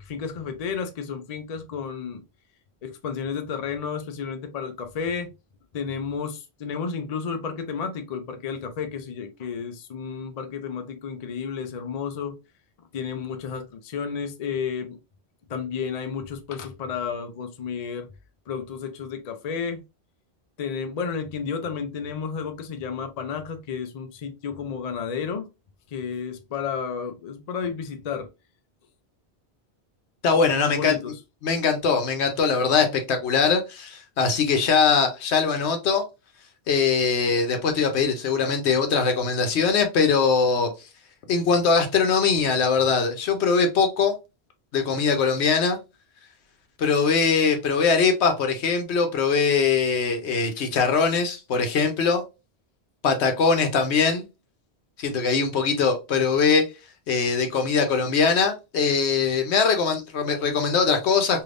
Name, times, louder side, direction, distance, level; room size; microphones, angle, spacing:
voice 1, 0.0-2.2 2.8-5.3 5.7-12.4 12.9-15.0 15.5-18.1 18.5-19.8 20.6-25.5 25.9-28.3 30.5-31.1, left 6 dB, 50° left, 0.5 m, -32 dB
voice 2, 30.2-31.0 31.4-36.0 36.7-40.7 41.3-44.1 44.7-45.8 46.8-52.2 53.0-54.2 55.0-56.7 57.1-61.4, left 5 dB, 80° left, 1.0 m, -22 dB
3.3 x 2.7 x 2.5 m
omnidirectional pair, 1.1 m